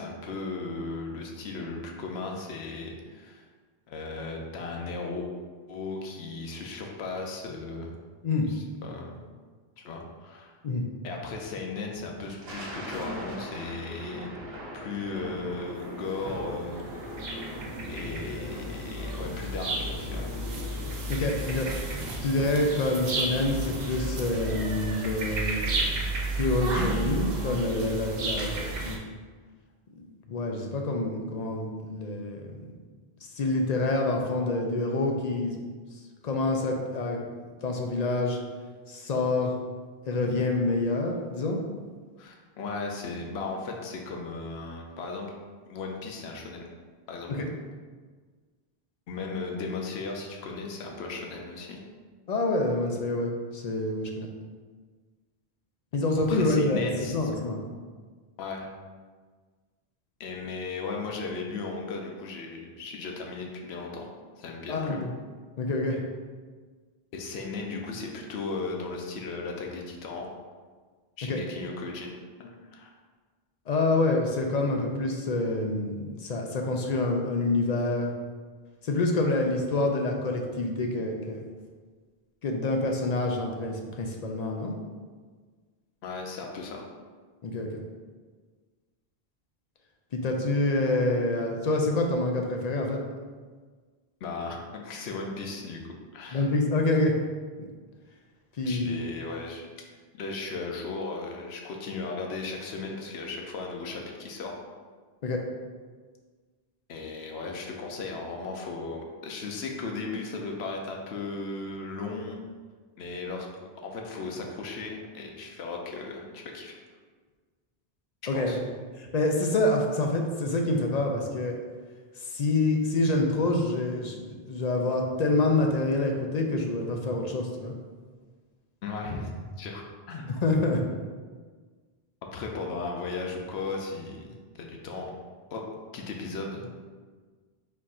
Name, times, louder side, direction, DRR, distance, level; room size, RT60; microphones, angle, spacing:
voice 1, 0.0-3.5 3.9-5.3 5.7-7.9 8.5-9.2 9.8-10.6 11.0-14.3 14.7-16.9 17.9-20.3 42.2-45.3 45.7-46.7 47.1-47.3 49.1-51.8 56.2-57.1 58.4-58.7 60.2-64.1 64.4-65.0 67.1-70.3 71.2-72.9 86.0-86.8 94.2-96.5 98.6-99.7 100.1-104.5 106.9-112.4 113.0-116.7 118.3-118.6 128.8-129.3 129.6-130.4 132.2-135.1 135.5-135.6 135.9-136.7, left 3 dB, 90° left, 1 dB, 0.9 m, -36 dB
Thunder, 12.1-22.8, equal, 85° right, 1.1 m, -40 dB
sound 1, 15.1-15.2 16.1-29.0, right 2 dB, 50° right, 0.7 m, -32 dB
voice 2, 21.1-25.7 26.4-29.0 30.0-32.4 33.3-35.6 36.2-37.2 37.6-38.4 38.9-39.6 40.1-41.6 47.3-47.5 52.3-54.3 55.9-57.7 64.7-65.1 65.6-66.0 71.2-71.4 73.7-78.1 78.8-81.4 82.4-84.7 87.4-87.7 90.1-93.0 96.3-97.2 98.6-99.0 105.2-105.4 118.3-118.7 119.0-121.6 122.2-127.7 130.3-130.8, left 2 dB, 55° left, 2 dB, 0.5 m, -27 dB
4.3 x 2.5 x 4.1 m, 1.5 s
omnidirectional pair, 1.0 m